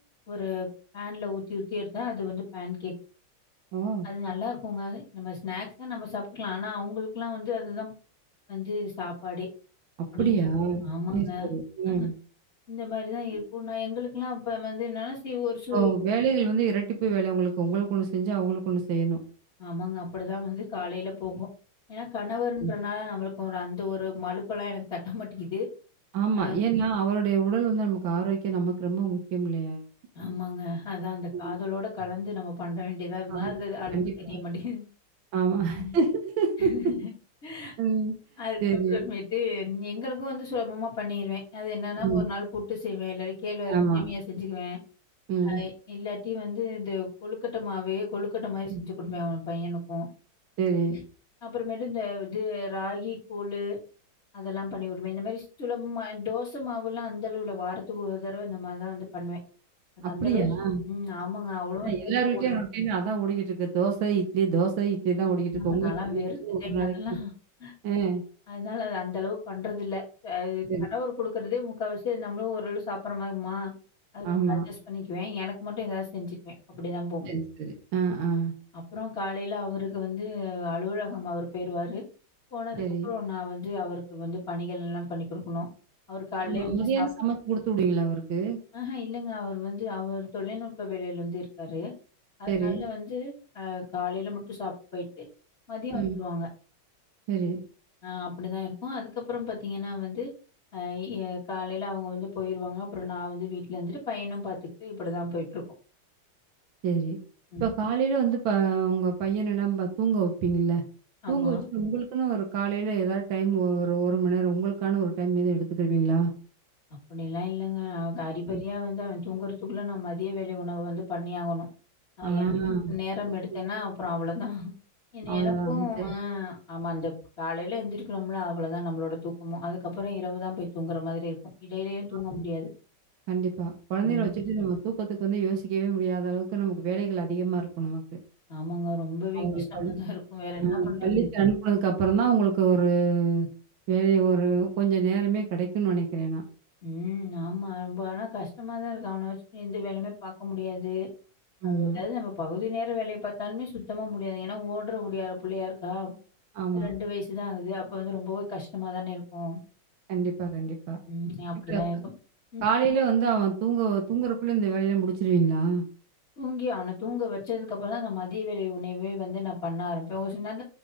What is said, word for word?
ஒரு பேன்ல ஊத்தி ஊத்தி எடுத்தா அது வந்து பேன் கேக். ஓ! அது நல்லாருக்குங்க. அது நம்ம ஸ்நாக்ஸ்னா நம்ம சாப்பிட்டுக்கலாம். ஆனா அவங்களுக்குலாம் வந்து அதுதான் வந்து சாப்பாடே. அப்படி அப்படியா? இருக்கும். சரி, ஆமாங்க. சரி. ம். இந்த மாரி தான் இருக்கும். நான் எங்களுக்கெல்லாம் அப்ப வந்து என்னன்னா, சரி ஒரு சு ஓ! வேலைகள் வந்து இரட்டிப்பு வேலை உங்களுக்கு. உங்களுக்கு ஒண்ணு செஞ்சு, அவங்களுக்கு ஒண்ணு செய்யணும். ஆமாங்க. அப்படிதான் வந்து காலையில போகும். ஏன்னா ம். கணவர்ன்றனால நம்மளுக்கு ஒரு அந்த ஒரு மலுப்பெல்லாம் எனக்கு தட்ட மாட்டேங்குது. ஆமா. அது ஏன்னா, அவருடைய உடல் வந்து நமக்கு ஆரோக்கியம் நமக்கு ரொம்ப முக்கியம் இல்லையா? ஆமாங்க. அதான் அந்த ம். காதலோட கலந்து நம்ம பண்ண வேண்டியதா இருக்கும். ஆமா. அது அடுப்பு கண்டிப்பா. தெரிய மாட்டேங்குது. ஆமா. ம். சரி. அதுக்கப்புறமேட்டு எங்களுக்கும் வந்து சுலபமா பண்ணிருவேன். அது என்னன்னா, ம். ஒரு நாள் புட்டு செய்வேன். இல்லாட்டி கேழ்வரகு ஆமா. சேமியா செஞ்சுக்குவேன். அ ம். இல்லாட்டி வந்து இந்த கொழுக்கட்டை மாவு, கொழுக்கட்டை மாரி ம். செஞ்சு குடுப்பேன் அவன் பையனுக்கும். சரி. அப்புறமேட்டு இந்த இது ராகி கூழு அதெல்லாம் பண்ணி விடுவேன். இந்த மாரி சுலபமா தோசை மாவுலாம் அந்த அளவுல வாரத்துக்கு ஒரு தடவ இந்த மாரி தான் வந்து பண்ணுவேன். அது அந்த அப்படியா? அளவுக்கு ம் ஆமாங்க. அவ்வளோ அதான் செஞ்சு எல்லார் வீட்லயும் போடுவேன். ரொட்டீன் அதான் ஓடிக்கிட்டு இருக்கு. தோசை, இட்லி, தோசை, இட்லி தான் ஓடிக்கிட்டு இருக்கு. உங்க நான்லாம் வீட்ல மட்டும் ஒரு வெறுத்துட்டேங்க நாளைக்கு அதெல்லாம். அ அதனால அது அந்த அளவு பண்றதில்ல. அது சரி. கணவர் குடுக்குறதே முக்காவாசி நம்மளும் ஓரளவு சாப்பிடுற மாரிம்மா, அது கொஞ்சம் ஆமா. அட்ஜஸ்ட் பண்ணிக்குவேன். எனக்கு மட்டும் ஏதாவது செஞ்சுக்குவேன். அப்படிதான் போகும். சரி, சரி. ஆ, ஆ. அப்புறம் காலையில அவருக்கு வந்து அலுவலகம் அவர் போயிருவாரு. சரி. போனதுக்கப்புறம் நான் வந்து அவருக்கு வந்து பணிகள் எல்லாம் பண்ணி குடுக்கணும். அவர் ஆமா. காலையில எழுந்து மதியானம் சாப்பிட சமைச்சு குடுத்து விடுவீங்களா அவருக்கு? ஆஹா இல்லங்க. அவர் வந்து அவர் தொழில்நுட்ப வேலையில வந்து இருக்காரு. சரி. அதனால வந்து அ காலையில மட்டும் சாப்பிட்டு போயிட்டு, மதியம் ம். வந்துருவாங்க. சரி. அ அப்படிதான் இருக்கும். அதுக்கப்புறம் பார்த்தீங்கன்னா வந்து, அ எ காலையில அவங்க வந்து போயிருவாங்க. அப்புறம் நான் வந்து வீட்ல இருந்துட்டு பையனும் பார்த்துக்கிட்டு இப்படிதான் போயிட்டுருக்கும். சரி. இப்ப ம். காலையில வந்து ப உங்க பையனெல்லாம் ப தூங்க வைப்பீங்கல்ல? தூங்க ஆமா. வச்சுட்டு உங்களுக்குன்னு ஒரு காலையில ஏதாவது டைம் ஒரு 1 மணி நேரம் உங்களுக்கான ஒரு டைம் எதுவும் எடுத்துக்கிருவீங்களா? அப்படிலாம் இல்லங்க. அவனுக்கு ம். அரிபரியா வந்து அவன் தூங்குறதுக்குள்ள நான் மதிய வேலை உணவு வந்து பண்ணியாகணும். ஆ நான் எனக்குன்னு நேரம் எடுத்தேன்னா, அப்புறம் அவ்வளோதான். அவ்வளோதான். எனக்கும் சரி. ஆ ஆமா. அந்த காலையில எந்திரிக்கிறோம்ல, அவ்வளோதான் நம்மளோட தூக்கமும். அதுக்கப்புறம் இரவு தான் போய் தூங்குற மாதிரி இருக்கும். இடையிலயே தூங்க ஆமா. முடியாது. கண்டிப்பா. குழந்தைகள ம். வச்சுட்டு நம்ம தூக்கத்துக்கு வந்து யோசிக்கவே முடியாத அளவுக்கு நமக்கு வேலைகள் அதிகமா இருக்கும் நமக்கு. ஆமாங்க. ரொம்பவே அவங்கள கஷ்டமா பள்ளி தான் இருக்கும். வேற ஆ என்ன பண்றது? பள்ளிக்கு அனுப்புனதுக்கு அப்புறம் தான் உங்களுக்கு ஒரு வேலை ஒரு கொஞ்சம் நேரமே கிடைக்கும்னு நினைக்கிறேன் நான். ம். ஆமா. ரொம்ப ஆனா கஷ்டமா தான் இருக்கு. அவன வச்சுட்டு எந்த வேலையுமே பார்க்க முடியாது. ஆமா, ஏதாவது நம்ம பகுதி நேர வேலைய பார்த்தாலுமே சுத்தமா முடியாது. ஏன்னா ஓடுற ஓடியார புள்ளையா இருக்கா? ஆமா. ரெண்டு வயசு தான் ஆகுது. அப்ப வந்து ரொம்பவே கஷ்டமா தானே இருக்கும். கண்டிப்பா, கண்டிப்பா. ம். இப்ப அப்படிதான் இருக்கும். ம். காலையில வந்து அவன் தூங்க தூங்குறக்குள்ள இந்த வேலைய முடிச்சிருவீங்களா? தூங்கி அவன தூங்க வச்சதுக்கப்புறம் தான் அந்த மதிய வேலை உணவே வந்து நான் பண்ண ஆரம்பிப்பேன். ஒரு சில நேரம்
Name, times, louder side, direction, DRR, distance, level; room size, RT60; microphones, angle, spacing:
voice 1, 0.3-0.7 0.9-2.9 4.0-7.9 8.5-9.5 10.1-10.5 10.8-11.5 11.9-12.1 12.7-15.9 19.6-21.5 21.9-25.7 26.3-26.6 30.1-34.8 35.6-35.9 36.6-37.1 37.4-37.7 38.4-44.8 45.4-50.1 51.4-53.8 54.3-59.4 60.0-60.5 60.8-62.6 65.5-67.3 67.6-67.7 68.5-73.7 74.1-77.3 78.7-82.0 82.5-85.7 86.1-87.1 88.7-91.9 92.4-95.3 95.7-96.5 98.0-100.3 100.7-105.6 107.5-107.6 111.2-111.7 117.1-121.6 122.2-124.7 125.1-132.7 134.0-134.3 138.5-141.3 146.8-151.1 151.6-156.1 156.7-159.6 161.1-162.0 162.5-162.6 166.4-170.6, left 4 dB, 30° left, -11 dB, 2.2 m, -33 dB
voice 2, 3.7-4.1 10.2-10.8 11.1-12.1 15.7-19.2 22.6-22.7 26.1-29.9 31.3-31.6 33.3-33.5 33.9-34.4 35.3-36.8 37.8-38.1 38.6-39.0 42.0-42.2 43.7-44.1 45.3-45.6 48.7-48.8 50.6-51.0 60.0-60.8 61.8-67.0 67.8-68.2 70.7-70.9 74.2-74.6 77.3-78.5 82.8-83.1 86.4-88.6 92.5-92.9 95.9-96.2 97.3-97.6 106.8-107.2 107.6-110.8 111.3-116.3 118.5-118.6 122.2-122.9 123.5-123.6 125.3-126.1 132.4-132.5 133.3-138.2 139.4-140.0 140.6-143.5 143.9-146.4 151.6-152.0 156.6-156.9 160.1-161.0 161.7-161.8 162.6-165.8, right 6 dB, 70° right, 2 dB, 1.7 m, -26 dB
6.3 x 3.4 x 4.9 m, 0.38 s
omnidirectional pair, 2.4 m